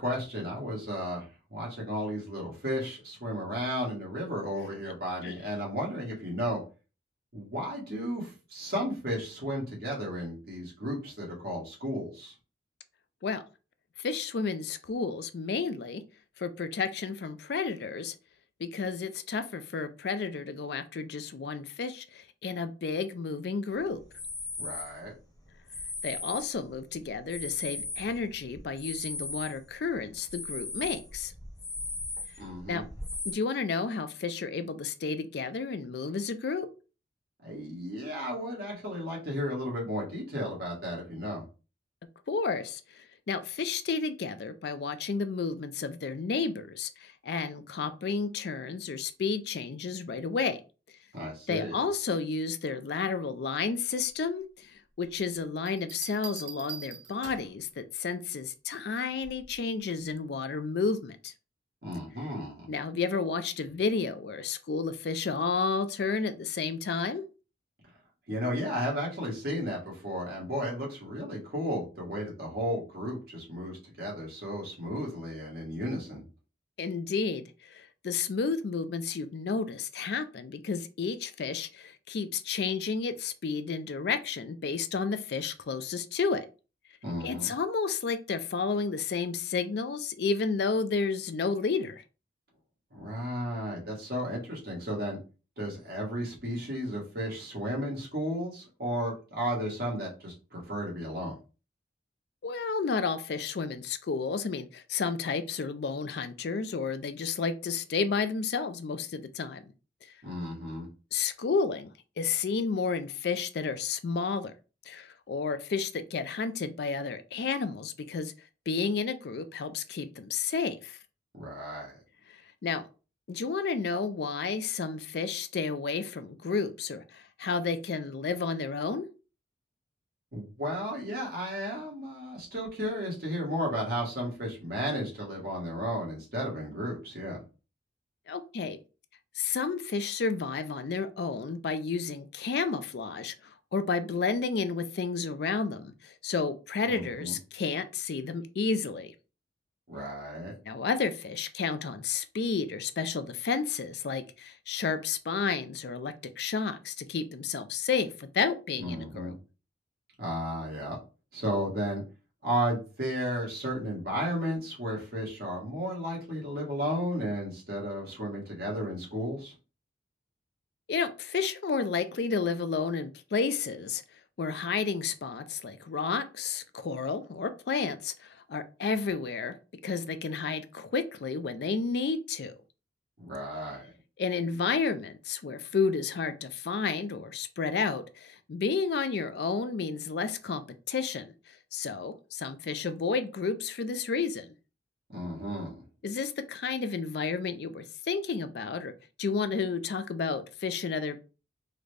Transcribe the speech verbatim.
Question. I was uh, watching all these little fish swim around in the river over here by me, and I'm wondering if you know why do f- some fish swim together in these groups that are called schools? Well, fish swim in schools mainly for protection from predators because it's tougher for a predator to go after just one fish in a big moving group. Right. They also move together to save energy by using the water currents the group makes. Mm-hmm. Now, do you want to know how fish are able to stay together and move as a group? Yeah, I would actually like to hear a little bit more detail about that if you know. Of course. Now, fish stay together by watching the movements of their neighbors and copying turns or speed changes right away. I They see. also use their lateral line system, which is a line of cells along their bodies that senses tiny changes in water movement. Mm-hmm. Now, have you ever watched a video where a school of fish all turn at the same time? You know, yeah, I have actually seen that before, and boy, it looks really cool the way that the whole group just moves together so smoothly and in unison. Indeed, the smooth movements you've noticed happen because each fish keeps changing its speed and direction based on the fish closest to it. It's Hmm. almost like they're following the same signals, even though there's no leader. Right. That's so interesting. So then, does every species of fish swim in schools, or are there some that just prefer to be alone? Well, not all fish swim in schools. I mean, some types are lone hunters or they just like to stay by themselves most of the time. Hmm. Schooling is seen more in fish that are smaller or fish that get hunted by other animals because being in a group helps keep them safe. Right. Now, do you want to know why some fish stay away from groups or how they can live on their own? Well, yeah, I am uh, still curious to hear more about how some fish manage to live on their own instead of in groups. Yeah. Okay, some fish survive on their own by using camouflage or by blending in with things around them so predators Hmm. can't see them easily. Right. Now, other fish count on speed or special defenses like sharp spines or electric shocks to keep themselves safe without being in a Hmm. group. Ah, yeah. So then, are there certain environments where fish are more likely to live alone instead of swimming together in schools? You know, fish are more likely to live alone in places where hiding spots like rocks, coral, or plants are everywhere because they can hide quickly when they need to. Right. In environments where food is hard to find or spread out, being on your own means less competition. So, some fish avoid groups for this reason. Hmm. Is this the kind of environment you were thinking about, or do you want to talk about fish in other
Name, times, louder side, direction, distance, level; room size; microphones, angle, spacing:
voice 1, 0.0-6.6 7.3-12.3 24.6-25.1 32.4-32.8 37.4-41.4 51.1-51.8 61.8-62.7 68.3-76.2 87.0-87.5 92.9-95.2 95.6-101.3 110.2-110.9 121.3-122.0 130.3-137.4 146.9-147.3 149.9-150.5 158.8-159.3 160.2-161.0 161.3-162.0 162.4-169.5 183.2-183.9 195.1-195.8, equal, 55° right, 1.5 m, -34 dB
voice 2, 14.0-16.0 16.4-18.1 18.6-24.0 26.0-31.3 32.7-32.8 33.3-36.7 42.3-50.6 51.5-61.3 62.7-67.2 76.8-86.5 87.2-92.0 102.4-109.6 111.1-111.9 112.2-114.5 114.9-118.3 118.7-121.0 122.6-122.8 123.3-129.0 138.3-138.8 139.4-149.1 150.7-159.3 170.9-174.0 174.4-179.6 179.8-182.6 184.2-194.5 196.0-198.9 199.2-201.2, left 5 dB, 60° left, 0.4 m, -31 dB
sound 1, 24.0-25.0 25.7-26.7 27.2-29.6 29.9-33.3, left 3 dB, 20° left, 0.9 m, -37 dB
Bell, 55.7-57.6 59.2-59.6, right 6 dB, 75° right, 1.0 m, -43 dB
3.8 x 2.2 x 3.2 m
head